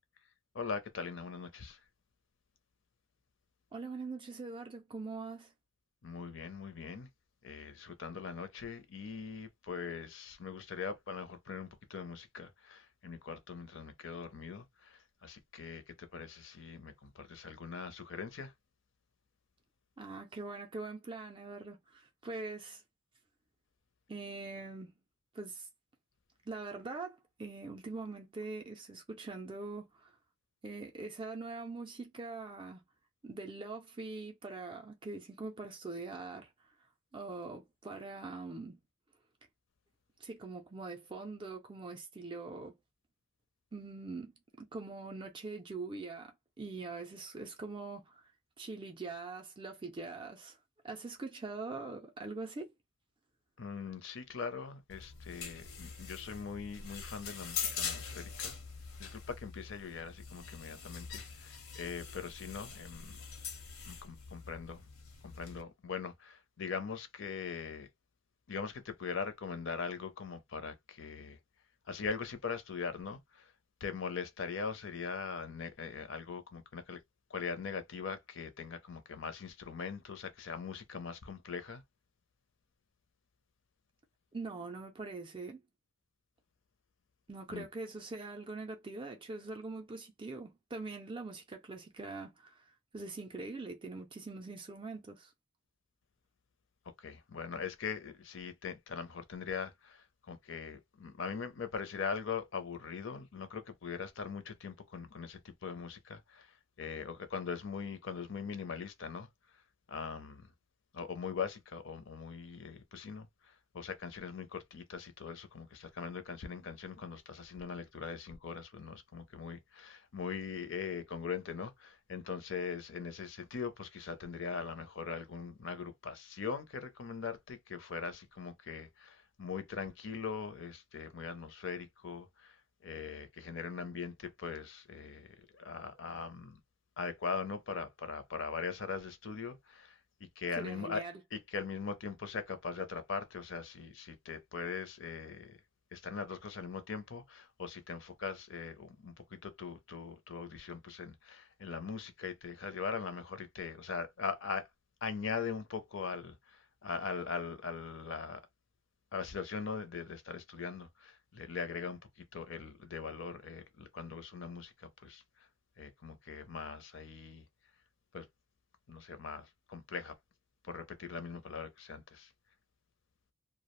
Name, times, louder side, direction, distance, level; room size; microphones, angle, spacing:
voice 1, 0.5-1.8 6.0-7.1 7.4-18.5 53.6-58.5 59.0-63.2 63.9-64.8 65.2-67.9 68.5-71.4 71.9-73.5 73.8-77.0 77.3-81.8 87.5-87.7 97.0-106.5 106.8-109.3 109.9-110.5 110.9-113.3 113.7-132.6 132.8-135.3 135.5-136.6 137.0-140.0 140.4-141.0 141.3-145.5 145.9-154.7 155.0-158.4 159.1-162.0 162.3-165.2 165.8-167.5 168.1-168.3 168.9-170.1 170.7-172.3, left 5 dB, 60° left, 0.5 m, -41 dB
voice 2, 3.7-5.5 20.0-22.8 24.1-24.9 25.3-25.7 26.5-30.1 30.6-32.8 33.2-36.5 37.1-38.8 40.2-42.8 43.7-44.3 44.6-48.3 48.6-50.6 50.8-52.7 84.3-85.6 87.3-95.3 140.6-141.2, right 3 dB, 25° right, 0.4 m, -43 dB
sound 1, 54.9-65.6, left 6 dB, 90° left, 0.8 m, -43 dB
2.3 x 2.0 x 2.9 m
head